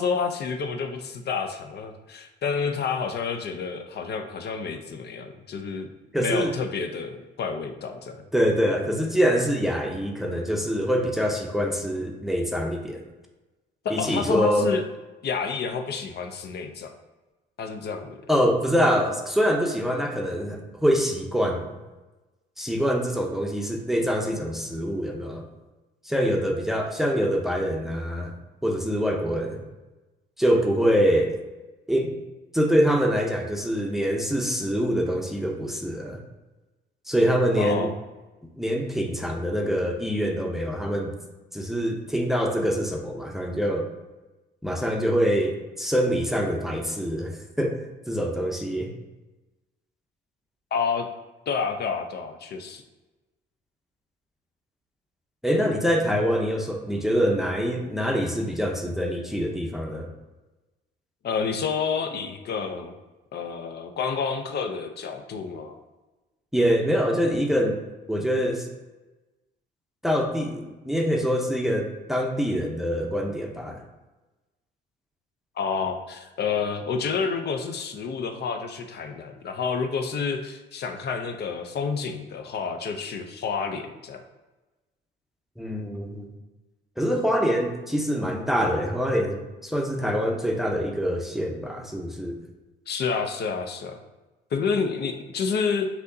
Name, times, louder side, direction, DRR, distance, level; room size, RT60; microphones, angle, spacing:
voice 1, 0.0-5.9 6.2-8.2 13.8-14.8 15.2-16.9 17.6-18.2 37.6-37.9 50.7-51.1 51.5-52.8 61.2-62.9 63.3-65.8 75.6-84.2 92.9-94.0 94.5-95.9, left 5 dB, 55° left, 5 dB, 0.5 m, -29 dB
voice 2, 6.1-6.5 8.3-13.0 13.9-14.7 18.3-21.7 22.6-25.4 26.0-28.3 28.6-29.6 30.4-31.4 31.9-32.1 32.5-36.2 37.1-37.9 38.6-41.1 41.5-43.9 44.6-47.8 48.1-48.9 55.4-60.1 66.5-67.8 68.1-68.7 70.0-73.8 85.6-86.3 87.0-92.4, equal, ahead, 2 dB, 0.6 m, -25 dB
6.1 x 2.8 x 2.6 m, 1.1 s
cardioid pair, 90°, 20 cm